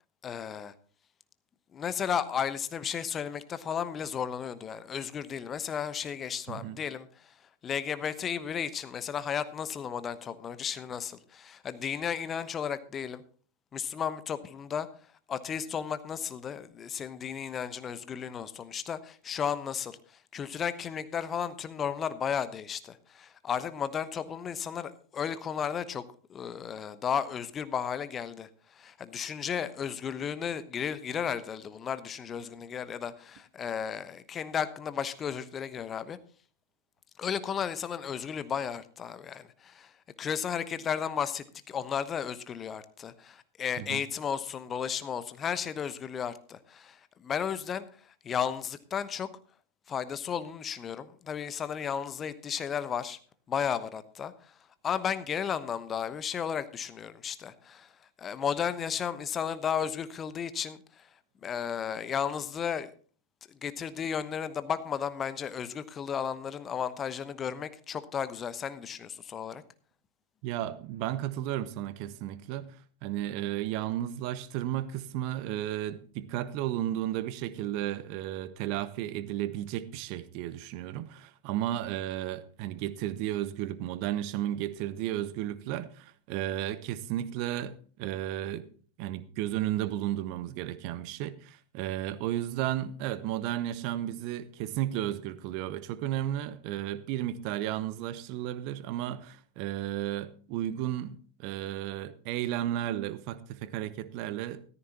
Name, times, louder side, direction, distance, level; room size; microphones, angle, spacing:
voice 1, 0.2-0.7 1.7-7.3 7.6-13.2 13.7-14.9 15.3-20.0 20.3-26.0 26.3-36.2 37.2-39.9 40.2-47.9 48.2-49.3 49.9-53.2 53.5-54.5 54.8-57.9 58.2-61.1 61.4-62.9 63.5-69.6, left 7 dB, 25° left, 1.0 m, -34 dB
voice 2, 6.5-6.8 43.8-44.0 70.4-72.7 73.0-88.7 89.0-104.6, right 12 dB, 45° right, 1.0 m, -33 dB
14.0 x 13.5 x 2.9 m
figure-of-eight pair, 90°, 0 cm